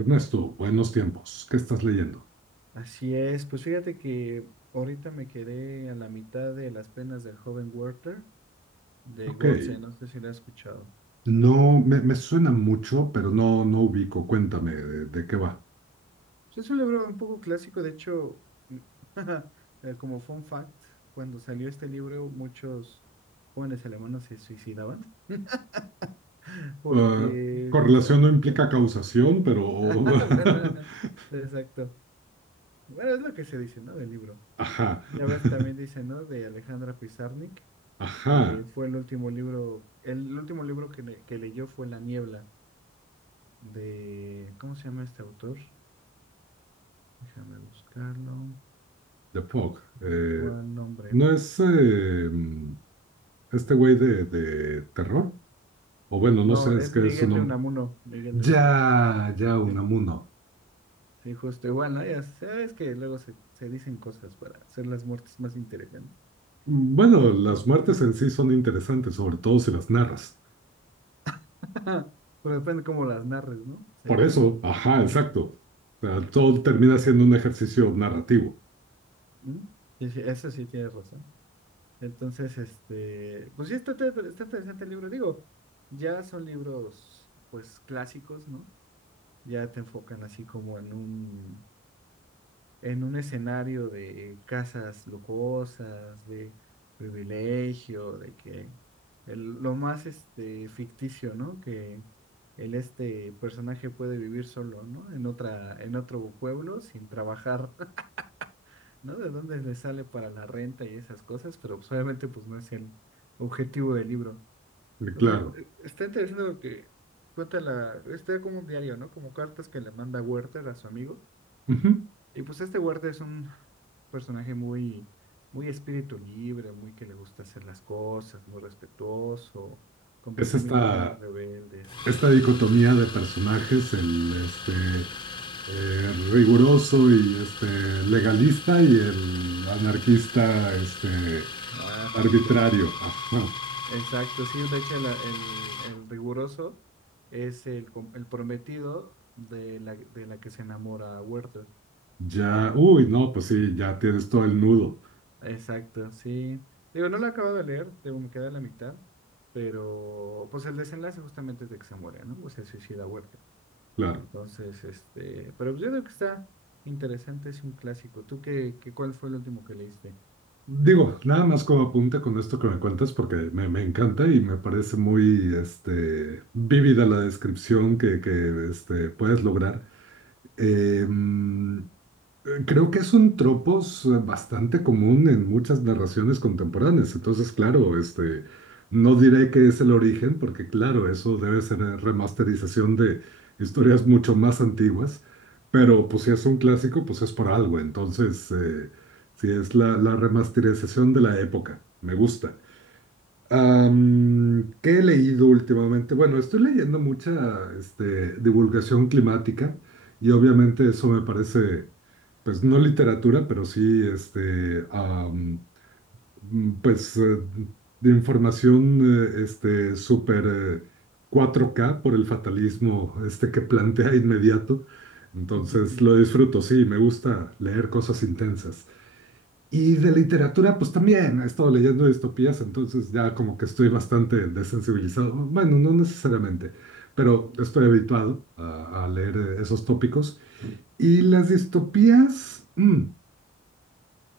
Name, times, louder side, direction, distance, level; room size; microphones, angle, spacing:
voice 1, 0.0-2.2 9.4-9.7 11.3-15.6 26.9-27.3 27.7-31.3 34.6-35.5 38.0-38.6 49.3-50.5 51.1-52.8 53.5-55.3 56.1-57.5 58.3-60.2 66.7-70.3 74.1-75.5 76.0-78.5 115.0-115.5 121.7-122.0 130.4-131.1 132.1-135.1 135.7-141.8 142.1-143.5 152.2-154.9 164.0-164.2 170.7-180.2 180.6-181.9 182.4-195.2 195.7-198.9 199.4-201.8 202.0-202.8 203.5-211.9 212.5-215.6 216.4-217.7 218.0-220.8 221.3-228.8 229.7-243.1, right 3 dB, 65° right, 0.6 m, -21 dB
voice 2, 2.7-8.2 9.0-10.9 16.6-18.4 18.7-18.8 19.2-19.5 19.8-20.7 21.2-23.0 23.6-26.1 26.4-28.6 29.8-30.8 31.3-31.9 32.9-34.4 35.1-37.5 38.3-42.4 43.6-45.7 47.4-48.5 50.0-51.2 56.4-58.7 59.7-59.8 61.2-63.2 63.6-66.1 67.2-67.9 71.3-71.4 71.9-72.1 72.4-74.7 75.0-75.4 79.4-79.7 80.0-81.3 82.0-85.4 85.9-87.2 87.5-88.7 89.4-91.6 92.8-96.5 97.0-98.8 99.3-102.0 102.6-108.3 108.7-112.9 113.4-114.4 115.1-116.8 117.4-121.2 122.4-123.6 124.1-125.0 125.5-128.7 129.0-129.8 130.2-131.9 141.7-142.6 143.9-146.7 147.3-151.7 155.4-156.6 156.9-159.0 159.5-163.2 164.1-166.4 166.8-170.1 225.5-226.0, right 2 dB, 85° right, 1.0 m, -34 dB
sound 1, 130.6-130.7 131.8-146.0, left 4 dB, 25° left, 1.1 m, -36 dB
14.5 x 5.8 x 2.4 m
head